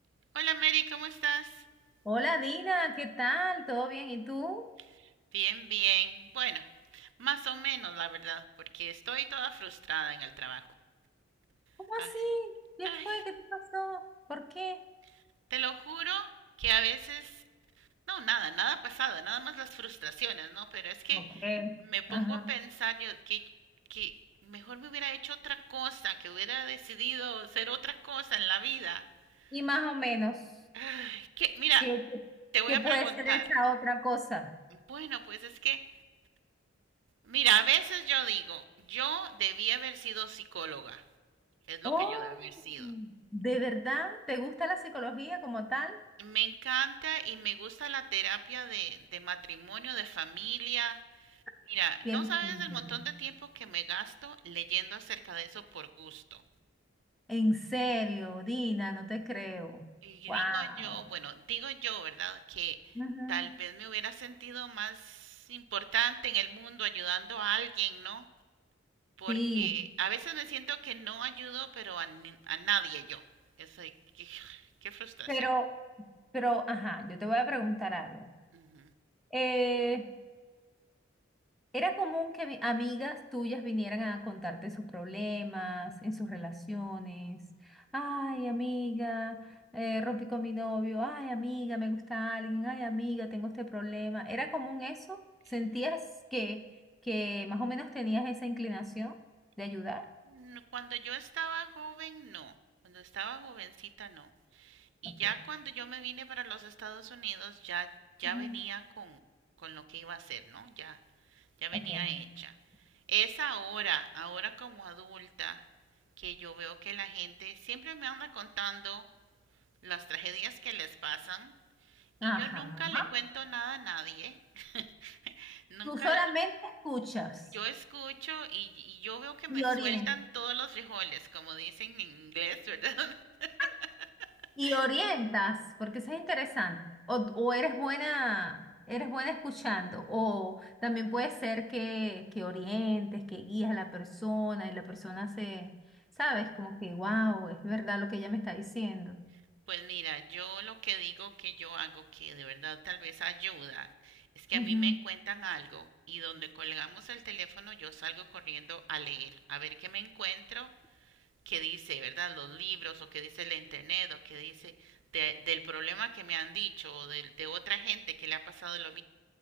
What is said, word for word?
Hola Mary, ¿cómo estás? Hola Dina, ¿qué tal? ¿Todo bien? ¿Y tú? Bien, bien. Bueno, más o menos la verdad, porque estoy toda frustrada en el trabajo. ¿Cómo así? Ay, ¿Qué ay, fue? ¿Qué te pasó? ¿Por qué? te lo juro que a veces, no, nada, nada pasado, nada más las frustraciones, ¿no? Pero es que Ok. me pongo a Ajá. pensar yo que, que mejor me hubiera hecho otra cosa, que hubiera decidido hacer otra cosa en la vida. Y más o menos, Ay, que, mira, ¿qué, te voy qué a puede ser preguntar. esa otra cosa? Bueno, pues es que mira, a veces yo digo, yo debí haber sido psicóloga. Es lo que yo debí haber Oh, sido. ¿de verdad? ¿Te gusta la psicología como tal? Me encanta y me gusta la terapia de, de matrimonio, de familia. Mira, Qué no sabes el montón de tiempo que me gasto leyendo acerca de eso por gusto. En serio, Dina, no te creo. Y digo yo, Wow. bueno, digo yo, ¿verdad? Que tal vez me hubiera sentido más importante en el mundo ayudando a alguien, ¿no? Porque Sí. a veces me siento que no ayudo, pero a, ni- a nadie yo. Es like, qué, qué frustración. Pero, pero, ajá, yo te voy a preguntar algo. Eh, ¿Era común que vi- amigas tuyas vinieran a contarte sus problemas en sus relaciones? Ay, amiga, eh, rompí con mi novio. Ay, amiga, me gusta alguien. Ay, amiga, tengo este problema. ¿Era común eso? ¿Sentías que, que más o menos tenías esa inclinación de ayudar? No, cuando yo estaba joven, no. Cuando estaba jovencita, no. Y Ok. ya cuando yo me vine para los Estados Unidos, ya, ya Ujú. venía con, con lo que iba a hacer, ¿no? Ya, ya Ok. venía hecha. Es ahora, ahora como adulta, que yo veo que la gente siempre me anda contando las tragedias que les pasan y yo nunca le Ajá. cuento nada a nadie. Tú Nunca, solamente escuchas yo escucho y, y yo veo que y me orientas. sueltan todos los frijoles, como dicen en inglés, ¿verdad? Y orientas, porque eso es interesante. O, o eres buena, eres buena escuchando, o también puede ser que, que orientes, que guías a la persona y la persona se, sabes, como que, wow, es verdad lo que ella me está diciendo. Pues mira, yo lo que digo que yo hago que de verdad tal vez ayuda es que a mí me Ujú. cuentan algo y donde colgamos el teléfono yo salgo corriendo a leer, a ver qué me encuentro, qué dice, ¿verdad? Los libros o qué dice la internet o qué dice de- del problema que me han dicho o de, de otra gente que le ha pasado lo mismo.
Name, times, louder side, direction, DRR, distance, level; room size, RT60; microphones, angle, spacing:
voice 1, 0.3-1.6 5.3-6.7 6.9-8.4 8.7-10.6 12.0-12.1 12.8-13.2 15.5-16.3 16.6-17.4 18.1-21.5 21.9-23.4 23.9-24.1 24.4-29.0 30.7-31.9 32.5-33.4 34.9-35.8 37.2-41.0 41.7-42.9 46.2-51.0 51.7-56.4 60.0-63.0 63.3-68.2 69.2-73.2 73.6-75.3 78.5-78.9 100.3-102.5 102.8-104.3 104.6-107.9 108.2-109.2 109.6-111.0 111.6-112.5 113.1-115.6 116.2-119.0 119.8-121.5 122.2-126.2 127.5-133.2 133.4-133.5 134.6-134.8 149.7-160.7 161.5-169.0, right 10 dB, 70° right, 13 dB, 0.5 m, -35 dB
voice 2, 2.0-4.7 11.9-12.5 12.8-14.0 14.3-14.8 21.1-21.8 22.1-22.5 29.5-30.4 31.8-32.0 32.7-34.5 41.8-42.4 42.8-46.0 52.0-53.1 57.3-59.9 60.3-61.1 62.9-63.5 69.3-69.7 75.3-75.7 76.3-78.3 79.3-80.1 81.7-89.4 89.7-95.2 95.5-96.0 96.3-96.6 97.0-99.2 99.6-100.1 105.1-105.2 108.2-108.6 111.7-112.1 122.2-123.1 125.8-127.4 129.5-130.1 133.6-133.7 134.6-138.6 138.9-145.8 146.2-149.3 154.5-155.0, equal, ahead, 6 dB, 0.5 m, -33 dB
8.7 x 7.4 x 5.1 m, 1.5 s
head